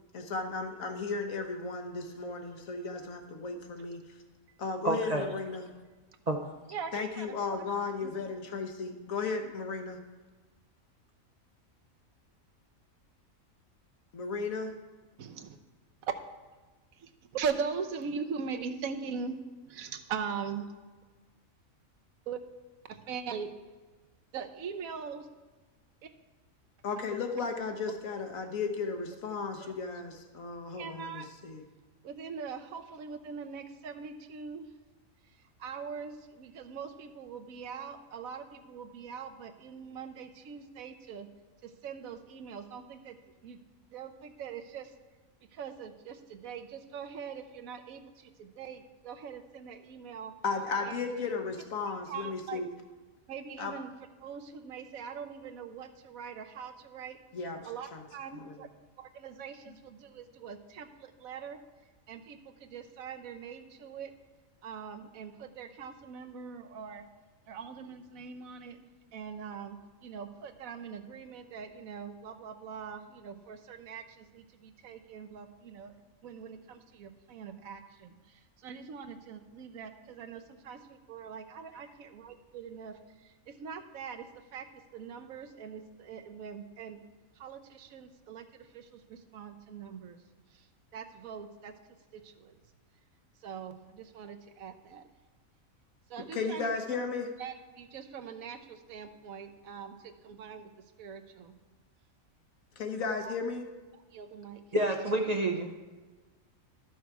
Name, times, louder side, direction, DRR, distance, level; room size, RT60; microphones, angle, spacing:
voice 1, 0.1-4.0 4.6-5.6 6.9-10.0 14.1-14.7 26.8-31.6 50.4-52.7 53.6-53.7 57.3-58.0 58.3-58.6 96.3-97.3 102.8-103.6, left 4 dB, 75° left, 5 dB, 1.5 m, -35 dB
voice 2, 4.8-5.3 6.3-6.4 104.7-105.7, right 1 dB, 40° right, 3 dB, 0.6 m, -28 dB
voice 3, 6.7-7.7 8.0-8.1 15.2-15.6 16.0-16.1 16.9-20.7 22.3-22.4 22.9-23.5 24.3-25.3 26.0-26.1 29.6-29.7 30.7-31.3 32.0-34.7 35.6-41.3 41.6-43.2 43.4-43.6 43.9-44.9 45.5-50.3 50.8-51.0 52.1-52.6 53.3-53.9 54.2-57.2 57.6-58.7 59.0-61.6 62.1-64.1 64.6-67.1 67.5-75.9 76.2-87.0 87.3-90.2 90.5-90.7 90.9-91.7 92.1-92.6 93.4-95.1 96.1-96.7 97.4-100.7 101.0-101.6 103.2-103.3 104.1-104.6, right 6 dB, 85° right, 7 dB, 1.2 m, -42 dB
12.0 x 6.3 x 4.7 m, 1.3 s
omnidirectional pair, 1.4 m